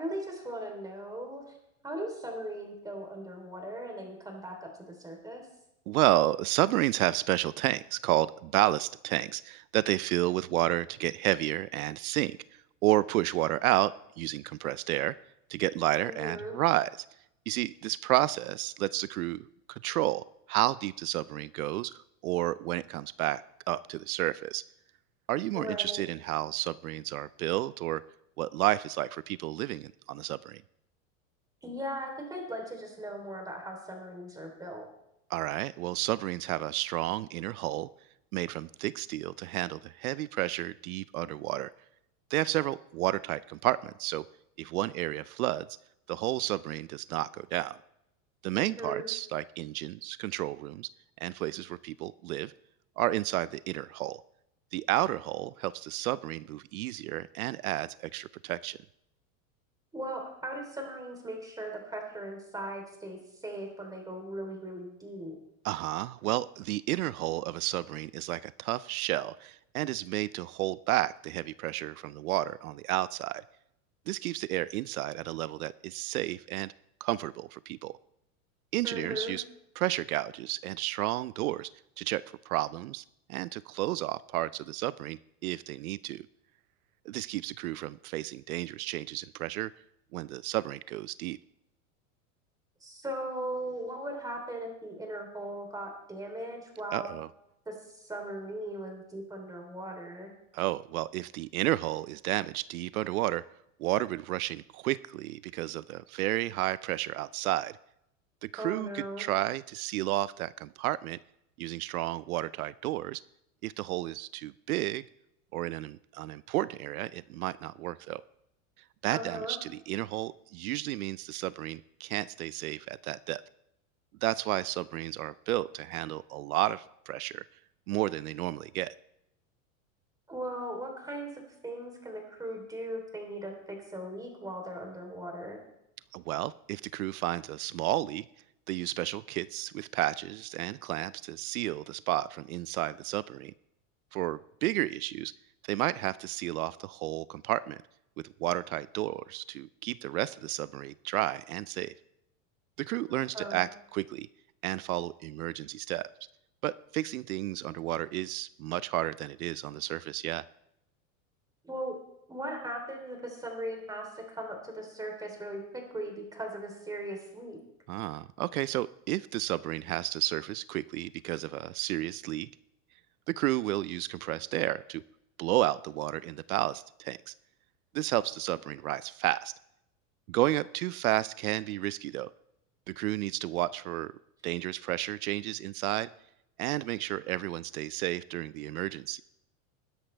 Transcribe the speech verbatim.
really just want to know, how do submarines go underwater and then come back up to the surface? Well, submarines have special tanks called ballast tanks that they fill with water to get heavier and sink, or push water out using compressed air to get lighter and Mm-hmm. rise. You see, this process lets the crew control how deep the submarine goes or when it comes back up to the surface. Are you more interested Right. in how submarines are built or what life is like for people living in, on the submarine? Yeah, I think I'd like to just know more about how submarines are built. All right. Well, submarines have a strong inner hull made from thick steel to handle the heavy pressure deep underwater. They have several watertight compartments, so if one area floods, the whole submarine does not go down. The main Mm-hmm. parts, like engines, control rooms, and places where people live, are inside the inner hull. The outer hull helps the submarine move easier and adds extra protection. Well, how do submarines make sure the pressure inside stays safe when they go really, really deep? Uh huh. Well, the inner hull of a submarine is like a tough shell and is made to hold back the heavy pressure from the water on the outside. This keeps the air inside at a level that is safe and comfortable for people. Engineers use Mm-hmm. pressure gouges and strong doors to check for problems and to close off parts of the submarine if they need to. This keeps the crew from facing dangerous changes in pressure when the submarine goes deep. So, what would happen if the inner hull got damaged Uh while oh. the submarine was deep underwater? Oh, well, if the inner hull is damaged deep underwater, water would rush in quickly because of the very high pressure outside. The Oh crew could no. try to seal off that compartment using strong watertight doors. If the hole is too big or in an unimportant area, it might not work though. Bad damage to Uh-huh. the inner hull usually means the submarine can't stay safe at that depth. That's why submarines are built to handle a lot of pressure, more than they normally get. Well, what kinds of things can the crew do if they need to fix a leak while they're underwater? Well, if the crew finds a small leak, they use special kits with patches and clamps to seal the spot from inside the submarine. For bigger issues, they might have to seal off the whole compartment with watertight doors to keep the rest of the submarine dry and safe. The crew learns to Uh, act quickly and follow emergency steps, but fixing things underwater is much harder than it is on the surface, yeah. well, what happens if a submarine has to come up to the surface really quickly because of a serious leak? Ah, okay, so if the submarine has to surface quickly because of a serious leak, the crew will use compressed air to blow out the water in the ballast tanks. This helps the submarine rise fast. Going up too fast can be risky, though. The crew needs to watch for dangerous pressure changes inside and make sure everyone stays safe during the emergency.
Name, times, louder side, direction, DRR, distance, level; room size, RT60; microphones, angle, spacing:
voice 1, 0.0-1.4 1.8-4.7 5.0-5.4 16.0-16.6 25.5-26.0 31.6-34.8 48.6-49.1 59.9-65.3 78.8-79.4 92.8-97.1 97.6-100.3 108.6-109.2 119.1-119.6 130.3-135.6 153.1-153.6 161.6-162.0 162.3-167.6, right 1 dB, 10° right, 2 dB, 3.4 m, -38 dB
voice 2, 5.9-12.4 12.8-15.1 15.5-16.9 17.5-24.6 25.3-28.0 28.4-30.6 35.3-37.9 38.3-41.7 42.3-44.2 44.6-45.7 46.1-47.8 48.4-50.9 51.2-52.5 53.0-54.2 54.7-58.8 65.6-73.4 74.1-76.7 77.0-77.9 78.7-79.4 79.8-81.7 82.0-83.0 83.3-86.3 87.1-89.7 90.1-91.4 96.9-97.3 100.5-103.4 103.8-107.7 108.4-111.2 111.6-113.2 113.6-115.0 115.5-118.2 119.0-123.4 124.2-127.4 127.9-128.9 136.1-138.2 138.7-143.5 144.1-145.3 145.7-147.8 148.2-151.9 152.8-154.3 154.6-156.1 156.6-160.4 167.9-172.5 173.3-175.0 175.4-177.3 177.9-179.5 180.3-182.3 182.9-184.1 184.4-186.1 186.6-189.2, right 16 dB, 90° right, 19 dB, 0.5 m, -31 dB
20.5 x 10.0 x 3.3 m, 0.81 s
supercardioid pair, 130°, 42 cm